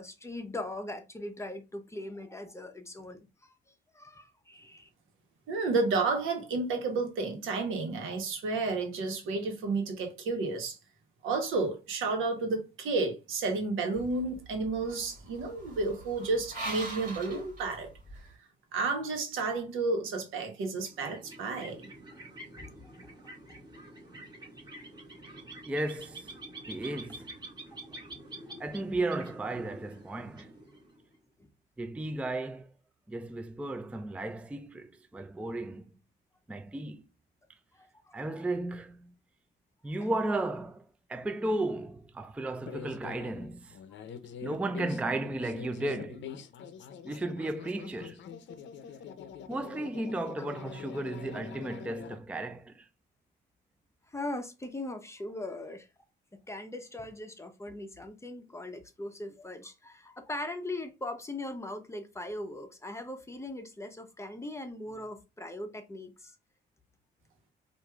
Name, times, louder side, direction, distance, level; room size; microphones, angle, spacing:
voice 1, 0.0-3.3 3.9-4.9 22.6-22.9 37.7-38.4 54.1-55.9 56.5-66.3, left 1 dB, 15° left, 0.7 m, -40 dB
voice 2, 5.5-10.8 11.2-17.9 18.7-21.8, right 3 dB, 90° right, 1.1 m, -31 dB
sound 1, 14.0-18.3, right 2 dB, 40° right, 1.9 m, -43 dB
sound 2, 20.8-31.2, right 1 dB, 20° right, 1.6 m, -47 dB
voice 3, 25.7-26.3 26.7-27.4 28.6-30.5 31.8-32.7 33.1-35.8 36.5-37.0 38.1-39.1 39.8-40.8 41.1-43.8 44.4-46.3 47.0-48.2 49.5-52.9, right 2 dB, 5° right, 0.3 m, -34 dB
sound 3, 42.7-52.2, left 7 dB, 65° left, 0.6 m, -44 dB
4.6 x 2.5 x 2.4 m
cardioid pair, 90°, 20 cm